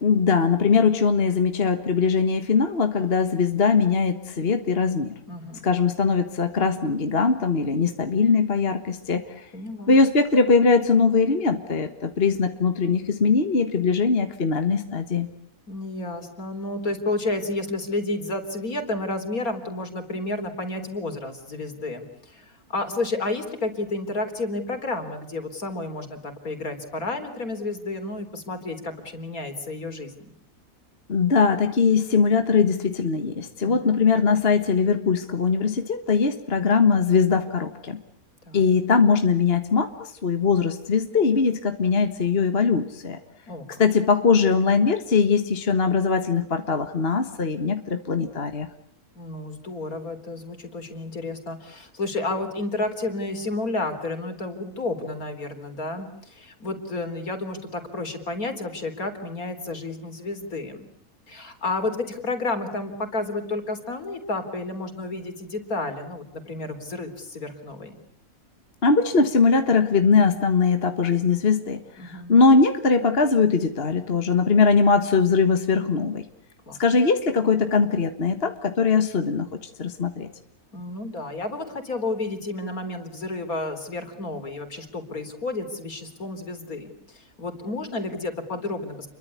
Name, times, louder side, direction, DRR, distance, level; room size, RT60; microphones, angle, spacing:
voice 1, 0.0-5.1 5.6-9.5 9.9-15.3 31.1-38.0 38.5-43.2 43.8-48.7 68.8-76.3 76.8-79.5 79.8-80.3, left 5 dB, 40° left, 7 dB, 1.8 m, -21 dB
voice 2, 5.3-5.7 9.5-9.9 15.7-30.1 33.6-33.7 38.5-38.6 43.5-43.8 49.2-60.9 61.3-68.0 72.0-72.4 76.7-76.8 80.7-89.1, left 2 dB, 70° left, 7 dB, 4.3 m, -31 dB
29.5 x 23.0 x 8.4 m, 0.65 s
omnidirectional pair, 1.6 m